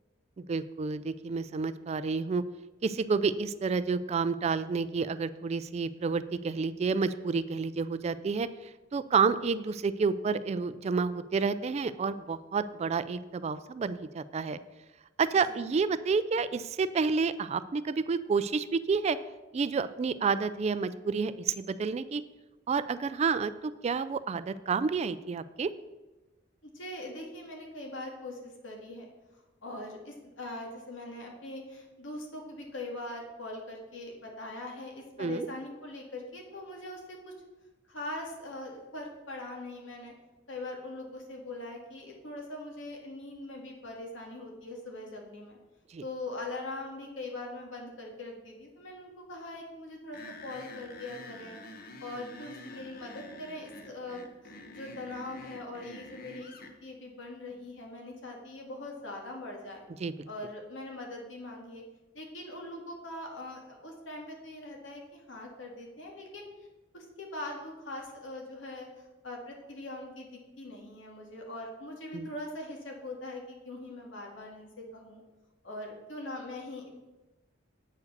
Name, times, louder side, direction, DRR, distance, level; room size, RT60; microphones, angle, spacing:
voice 1, 0.4-2.4 2.8-8.5 8.9-14.6 15.2-19.2 19.5-22.2 22.7-23.5 23.8-25.7 35.2-35.5 45.9-46.0 60.0-60.3 72.1-72.3, right 5 dB, 35° right, 14 dB, 0.3 m, -29 dB
voice 2, 26.6-29.1 29.6-37.3 37.9-40.1 40.5-45.6 46.0-56.5 56.8-59.8 60.3-61.8 62.1-66.5 66.9-75.2 75.6-76.9, left 2 dB, 75° left, 1 dB, 2.0 m, -42 dB
sound 1, 50.1-56.7, left 2 dB, 50° left, 0.9 m, -47 dB
8.2 x 4.7 x 6.6 m, 1.1 s
head